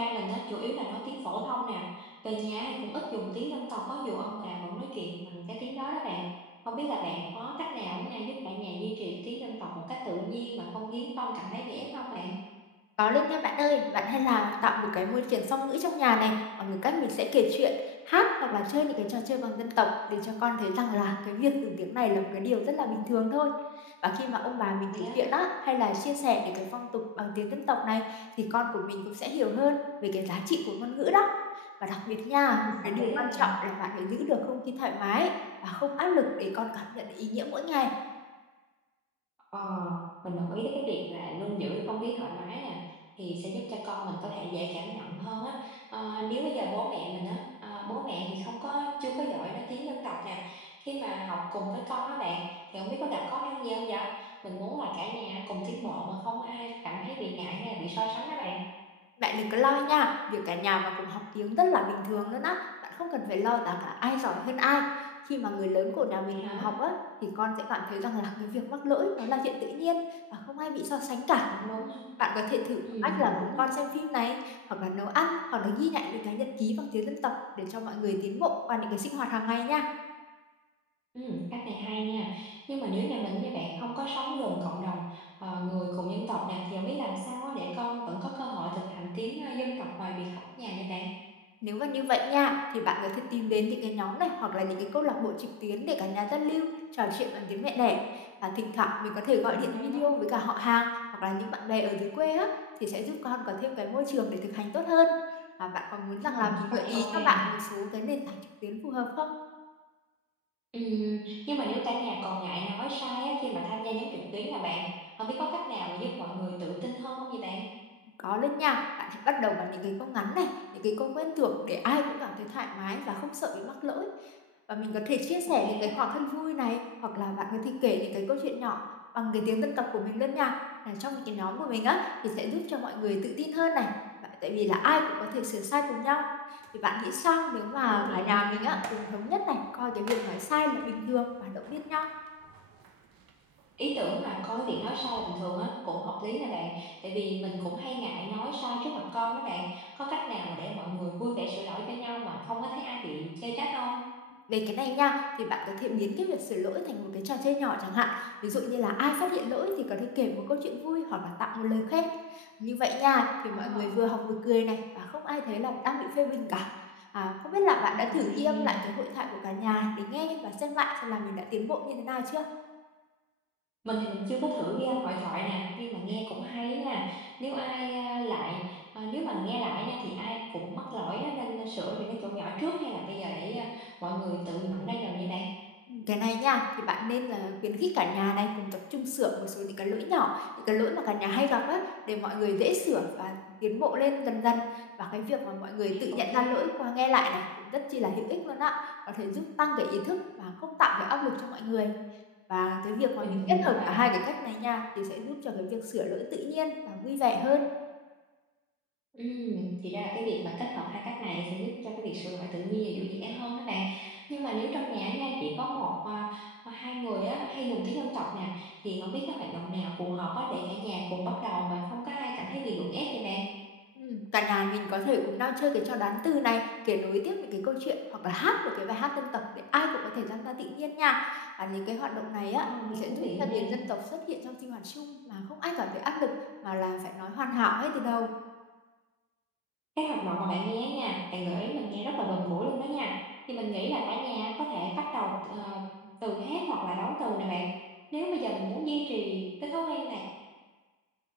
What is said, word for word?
Ba mình á, chủ yếu là nói tiếng phổ thông nè, về nhà cũng ít dùng tiếng dân tộc á, dù ông bà vẫn nói chuyện bằng cái tiếng đó đó bạn. Không biết là bạn có cách nào á nha, giúp cả nhà duy trì tiếng dân tộc một cách tự nhiên mà không khiến con cảm thấy bị ép không bạn? Có luôn nha bạn ơi, bạn hay là tạo một cái môi trường song ngữ trong nhà này, bằng cái cách mình sẽ kể chuyện, hát hoặc là chơi những cái trò chơi bằng dân tộc để cho con thấy rằng là cái việc dùng tiếng này là một cái điều rất là bình thường thôi. Và khi mà ông bà mình kể Vậy chuyện á, á, hay là chia sẻ những cái phong tục bằng tiếng dân tộc này thì con của mình cũng sẽ hiểu hơn về cái giá trị của ngôn ngữ đó. Và đặc biệt nha, một cái hợp điều lý đó quan trọng bạn. là bạn phải giữ được không khí thoải mái và không áp lực để con cảm nhận được ý nghĩa mỗi ngày. Ờ, mình đồng ý với cái việc là luôn giữ không khí thoải mái nè, thì sẽ giúp cho con mình có thể dễ cảm nhận hơn á. Ờ, nếu bây giờ bố mẹ mình á, ờ, bố mẹ thì không có chưa có giỏi nói tiếng dân tộc nè, khi mà học cùng với con á bạn, thì hổng biết có gặp khó khăn gì hông vậy? Mình muốn là cả nhà cùng tiến bộ mà không ai cảm thấy bị ngại hay là bị so sánh á bạn. Bạn đừng có lo nha, việc cả nhà mà cùng học tiếng rất là bình thường luôn á. Bạn không cần phải lo rằng là ai giỏi hơn ai. Khi mà người lớn của nhà Vậy mình cùng hả? học á, thì con sẽ cảm thấy rằng là cái việc mắc lỗi nó là chuyện tự nhiên và không ai bị so sánh cả. Cũng đúng ha. Bạn có thể thử bằng cách Ừm, là cùng đúng. con xem phim này, hoặc là nấu ăn, hoặc là ghi lại những cái nhật ký bằng tiếng dân tộc để cho mọi người tiến bộ qua những cái sinh hoạt hàng ngày nha. Ừm, cách này hay nha. Nhưng mà nếu nhà mình với bạn không có sống gần cộng đồng, ờ, người cùng dân tộc nè, thì hông biết làm sao á để con vẫn có cơ hội thực hành tiếng, ơ, dân tộc ngoài việc học ở nhà vậy bạn? Nếu mà như vậy nha, thì bạn có thể tìm đến những cái nhóm này hoặc là những cái câu lạc bộ trực tuyến để cả nhà giao lưu, trò chuyện bằng tiếng mẹ đẻ. Và thỉnh thoảng mình có thể gọi điện Ừm video với cả họ hàng hoặc là những bạn bè ở dưới quê á, thì sẽ giúp con có thêm cái môi trường để thực hành tốt hơn. Và bạn có muốn rằng là ừm, mình cách gợi này ý ô cho bạn một nè. số cái nền tảng trực tuyến phù hợp không? Ừm, nhưng mà nếu cả nhà còn ngại nói sai á khi mà tham gia nhóm trực tuyến nè bạn, hông biết có cách nào mà giúp mọi người tự tin hơn hông vậy bạn? Có luôn nha, bạn hãy bắt đầu bằng những cái câu ngắn này, những cái câu quen thuộc để ai cũng cảm thấy thoải mái và không sợ bị mắc lỗi. Và mình có thể chia Ô sẻ những cái khoảnh khắc vui này, hoặc là bạn có thể kể những cái câu chuyện nhỏ bằng cái tiếng dân tộc của mình luôn nha. Là trong những cái nhóm của mình á, thì sẽ giúp cho mọi người tự tin hơn này. Và tại vì là ai cũng có thể sửa sai cùng nhau. Thì bạn nghĩ sao nếu mà thú cả vị nhà mình á, nha. cùng thống nhất này, coi cái việc nói sai là bình thường và động viên nhau? Ý tưởng là coi cái việc nói sai là bình thường á, cũng hợp lý nè bạn, tại vì mình cũng hay ngại nói sai trước mặt con đó bạn. Có cách nào mà để mọi người vui vẻ sửa lỗi cho nhau mà không có thấy ai bị chê trách hông? Về cái này nha, thì bạn có thể biến cái việc sửa lỗi thành một cái trò chơi nhỏ chẳng hạn. Ví dụ như là ai phát hiện lỗi thì có thể kể một câu chuyện vui hoặc là tặng một lời khen. Như vậy nha, thì mọi người Ờ, vừa học vừa cười này và không ai thấy là đang bị phê bình cả. À, không biết là bạn đã thử ghi âm lại cái hội thoại của cả nhà để nghe và xem lại xem là mình đã tiến bộ như thế nào chưa? mình thì mình chưa có thử ghi âm hội thoại nè, nhưng mà nghe cũng hay á nha. Nếu ai, a, lại ờ, nếu mà nghe lại nha thì ai cũng mắc lỗi á, nên sửa những cái chỗ nhỏ trước hay là bây giờ để, a, mọi người tự nhận ra dần vậy bạn? Ừm, cái này nha, thì bạn nên là khuyến khích cả nhà này cùng tập trung sửa một số những cái lỗi nhỏ, những cái lỗi mà cả nhà hay gặp á, để mọi người dễ sửa và tiến bộ lên dần dần. Và cái việc mà mọi người tự nhận ra OK. lỗi qua nghe lại này cũng rất chi là hữu ích luôn á, có thể giúp tăng cái ý thức và không tạo cái áp lực cho mọi người. Và cái việc mà mình kết Ừm, hợp cả hai bạn. cái cách này nha, thì sẽ giúp cho cái việc sửa lỗi tự nhiên và vui vẻ hơn. Ừm, thì ra là cái việc mà kết hợp hai cách này sẽ giúp cho cái việc sửa lỗi tự nhiên và vui vẻ hơn đó bạn. Nhưng mà nếu trong nhà nha, chỉ có một, à, hoặc hai người á, hay dùng tiếng dân tộc nè, thì hổng biết cái hoạt động nào phù hợp á để cả nhà cùng bắt đầu mà không có ai cảm thấy bị gượng ép vậy bạn? Ừm, cả nhà mình có thể cùng nhau chơi cái trò đoán từ này, kể nối tiếp những cái câu chuyện hoặc là hát một cái bài hát dân tộc để ai cũng có thể tham gia tự nhiên nha. Và những cái hoạt động này Ờ, á, thì nghe sẽ thú giúp vị cho nha. tiếng dân tộc xuất hiện trong sinh hoạt chung mà không ai cảm thấy áp lực mà là phải nói hoàn hảo ngay từ đầu. Cái hoạt động mà bạn nghe á nha, bạn gợi ý mình nghe rất là gần gũi luôn đó nha. Thì mình nghĩ là cả nhà có thể bắt đầu, ờ, từ hát hoặc là đoán từ nè bạn. Nếu bây giờ mình muốn duy trì cái thói quen này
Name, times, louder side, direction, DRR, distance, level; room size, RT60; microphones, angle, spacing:
voice 1, 0.0-6.2 6.6-12.4 24.9-25.3 32.6-33.5 39.5-42.8 43.2-52.4 52.7-58.6 66.3-66.7 71.5-72.2 72.9-73.6 81.1-91.1 99.4-100.1 106.3-106.5 106.8-107.4 110.7-114.8 115.2-117.6 125.6-125.8 137.9-138.7 143.8-154.0 163.5-163.8 167.9-168.7 173.8-185.5 195.9-196.6 203.2-204.0 209.1-223.4 232.6-233.8 240.0-243.1 243.5-245.8 246.2-247.7 248.1-250.2, right 1 dB, 5° right, -7 dB, 0.6 m, -34 dB
voice 2, 13.0-16.3 16.6-23.5 23.8-31.3 31.6-35.3 35.6-37.9 59.2-62.6 62.8-66.9 67.2-70.0 70.3-71.5 72.2-79.8 91.6-96.7 97.0-100.9 101.2-102.5 102.8-105.1 105.6-109.3 118.2-120.5 120.8-124.3 124.7-128.8 129.1-130.5 130.8-133.9 134.4-142.1 154.5-166.7 167.0-172.4 185.9-201.9 202.5-207.7 224.0-232.6 233.0-236.3 236.6-238.3, left 7 dB, 60° left, 6 dB, 0.5 m, -30 dB
sound 1, 136.6-145.4, right 5 dB, 50° right, 0.5 m, -50 dB
3.1 x 2.1 x 3.1 m, 1.3 s
hypercardioid pair, 40°, 46 cm